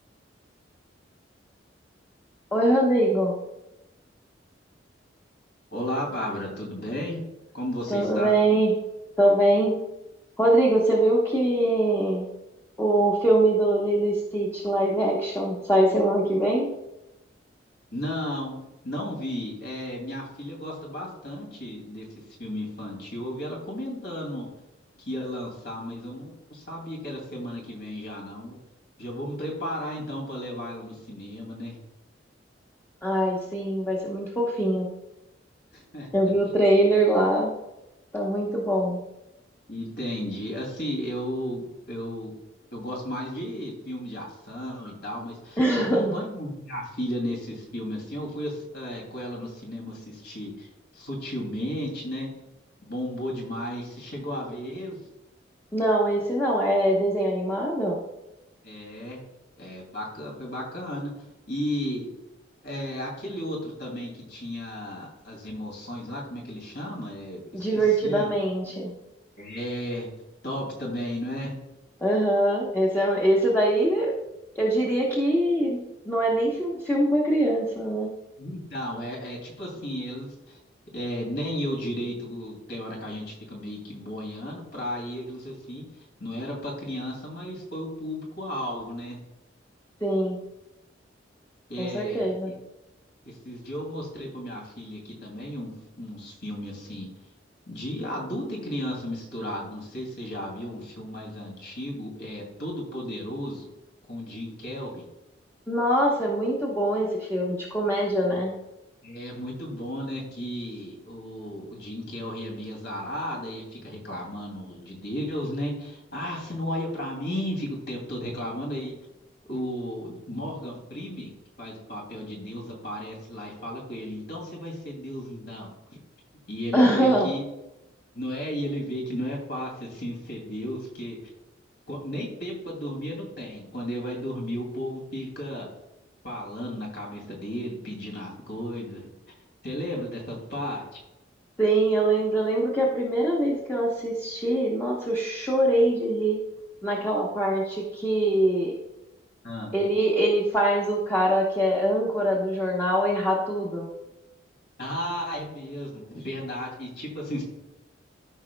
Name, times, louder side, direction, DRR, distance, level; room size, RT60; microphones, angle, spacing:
voice 1, 2.5-3.4 7.9-8.8 9.2-9.8 10.4-12.3 12.8-16.7 33.0-34.9 36.1-37.5 38.1-39.0 45.6-46.1 55.7-58.0 67.5-68.9 72.0-74.2 74.5-78.1 90.0-90.4 91.8-92.6 105.7-108.5 126.7-127.3 141.6-146.4 146.8-148.7 149.7-153.9, right 1 dB, 10° left, -4 dB, 1.1 m, -23 dB
voice 2, 5.7-7.2 7.5-8.3 17.9-18.6 18.8-22.1 22.4-24.5 25.0-28.6 29.0-31.8 35.7-36.1 36.5-36.6 39.7-42.3 42.7-50.7 50.9-52.3 52.8-55.0 58.6-59.2 59.6-61.1 61.5-62.1 62.6-68.3 69.4-70.1 70.4-71.5 78.4-80.3 80.9-85.8 86.2-89.2 91.7-92.3 93.2-97.1 97.7-103.7 104.1-105.0 108.2-108.4 109.0-118.9 119.5-121.3 121.6-126.0 126.5-127.4 128.1-131.2 131.9-135.7 136.2-139.0 139.6-141.0 149.4-149.8 154.8-157.4, equal, 65° left, -1 dB, 2.7 m, -34 dB
13.5 x 5.5 x 2.3 m, 0.96 s
head